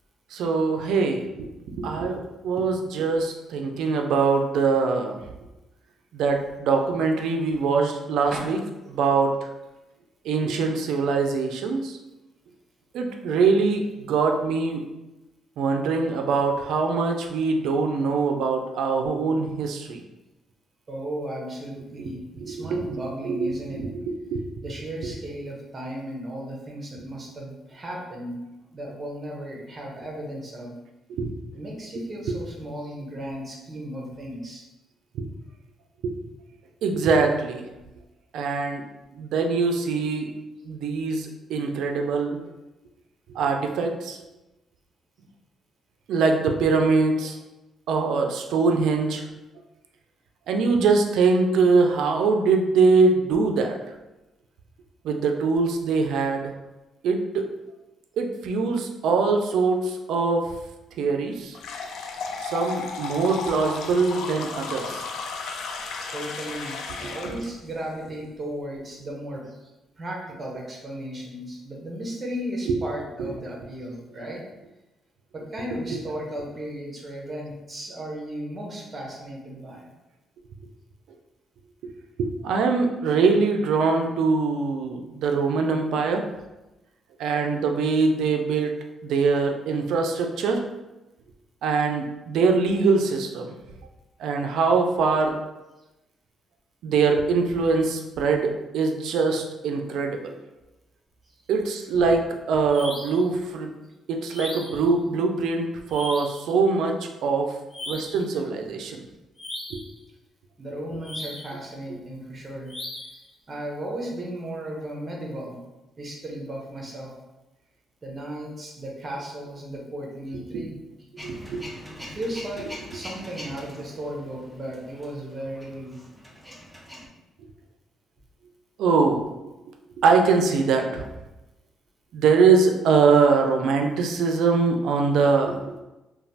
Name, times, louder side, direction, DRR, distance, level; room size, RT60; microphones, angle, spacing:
voice 1, 0.3-1.5 1.7-5.2 6.1-8.6 8.9-9.5 10.2-12.0 12.9-14.8 15.6-20.0 22.0-22.1 22.4-24.4 25.0-25.1 31.1-31.3 35.1-35.2 36.0-36.1 36.8-37.7 38.3-38.8 39.1-40.3 40.6-42.4 43.3-44.2 46.1-47.4 47.9-49.2 50.5-53.8 55.0-56.5 57.0-57.5 58.2-60.5 61.0-61.6 62.4-65.0 72.7-72.8 82.2-86.2 87.2-88.8 89.0-90.6 91.6-93.5 94.2-95.4 96.8-100.3 101.5-103.7 104.1-107.5 107.9-109.0 109.7-109.8 120.5-120.6 121.2-121.7 128.8-129.2 130.0-131.0 132.1-135.6, right 4 dB, 80° right, 4 dB, 0.3 m, -23 dB
voice 2, 20.9-23.8 24.6-30.7 31.6-34.6 66.1-69.7 70.0-74.4 75.3-79.8 110.6-112.7 113.5-115.6 116.0-117.1 118.0-120.8 122.0-126.0, right 1 dB, 35° right, -2 dB, 0.8 m, -35 dB
sound 1, 61.5-67.5, left 4 dB, 80° left, 0.3 m, -34 dB
sound 2, 102.7-103.2 104.3-104.9 105.9-106.4 107.7-108.3 109.4-109.9 111.0-111.6 112.7-113.2, left 1 dB, 25° left, 1.1 m, -37 dB
Male speech man speaking / Vehicle / Engine starting, 121.2-127.1, equal, ahead, 0.5 m, -43 dB
3.0 x 2.1 x 2.7 m, 1.0 s
cardioid pair, 90°, 0 cm